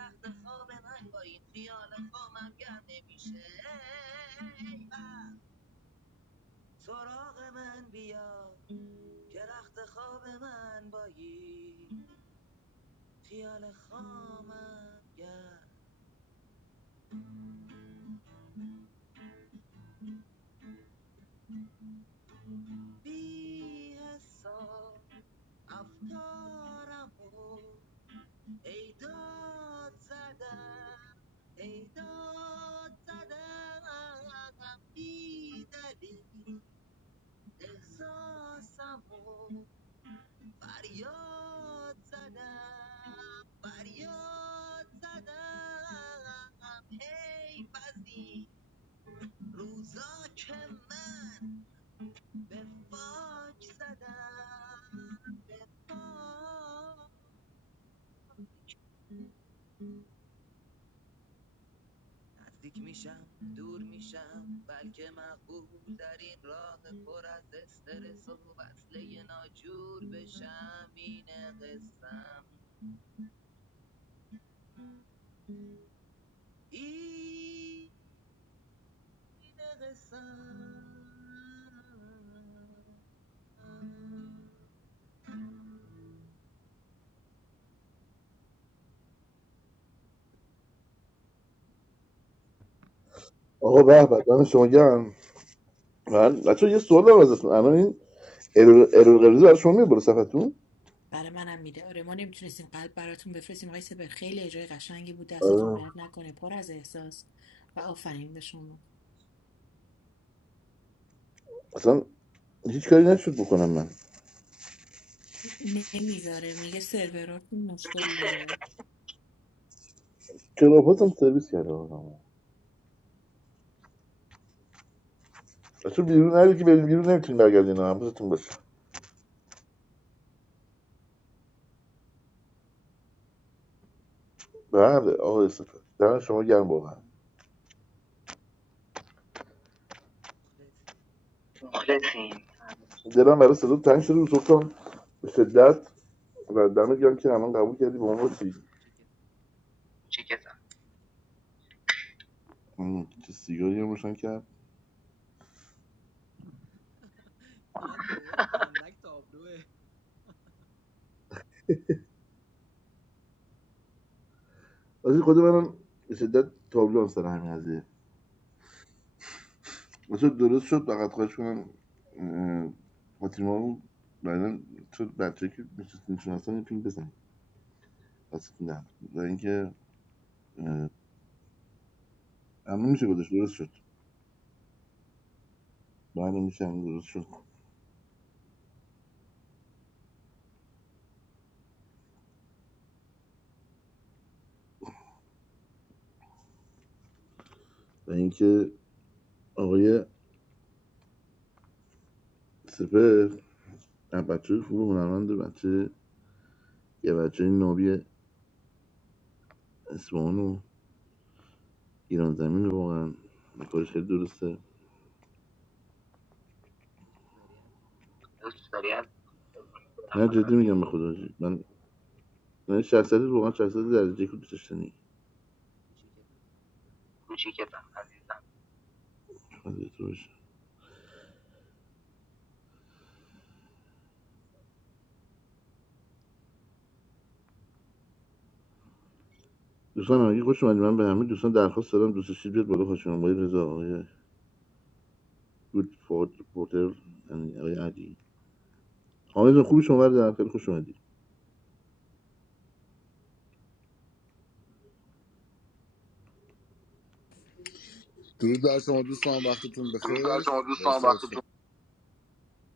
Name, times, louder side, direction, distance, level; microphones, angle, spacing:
voice 1, 0.0-5.4 6.8-12.3 13.2-15.7 17.1-18.9 19.1-20.2 20.6-20.9 21.2-25.2 25.7-31.1 31.6-36.6 37.6-39.7 40.0-48.5 49.0-51.7 52.0-57.2 58.4-58.5 59.1-59.4 59.8-60.1 62.4-72.4 72.8-73.3 74.3-74.4 74.7-75.0 75.5-75.9 76.7-78.0 79.4-83.0 83.6-84.8 85.2-86.4 140.4-141.0 149.0-149.1 156.4-159.7 160.2-160.3 217.0-217.7 226.0-226.1, right 3 dB, 60° right, 3.2 m, -46 dB
voice 2, 93.6-95.3 96.1-100.5 105.4-105.8 111.5-112.0 112.6-113.9 114.6-114.8 115.3-115.6 116.5-116.7 117.8-118.6 120.6-122.1 125.8-128.6 134.7-135.6 136.0-136.9 139.3-139.4 141.6-142.7 143.0-145.8 146.5-148.5 150.1-150.4 151.9-152.1 152.8-154.4 157.7-158.7 161.3-161.4 161.7-162.0 165.0-165.8 166.1-167.8 168.7-168.8 169.2-169.8 170.1-171.6 172.2-172.7 173.2-173.8 174.2-174.6 174.9-175.7 176.1-177.1 178.4-178.8 179.1-179.7 180.6-180.9 182.7-183.6 186.2-187.2 194.8-194.9 198.1-198.7 199.6-200.0 202.7-203.4 204.1-205.9 207.0-208.0 209.9-210.6 212.1-213.2 213.6-214.6 218.4-219.0 220.0-221.6 222.7-224.9 227.3-227.8 228.3-228.4 229.7-230.3 240.0-244.1 245.7-246.3 246.6-246.9 247.3-248.1 249.3-250.8 259.3-259.7 260.0-261.4, equal, 5° right, 0.6 m, -22 dB
voice 3, 101.1-108.8 115.4-118.6, left 3 dB, 70° left, 1.6 m, -37 dB
voice 4, 257.6-260.5 260.8-261.2, left 3 dB, 45° left, 1.3 m, -29 dB
head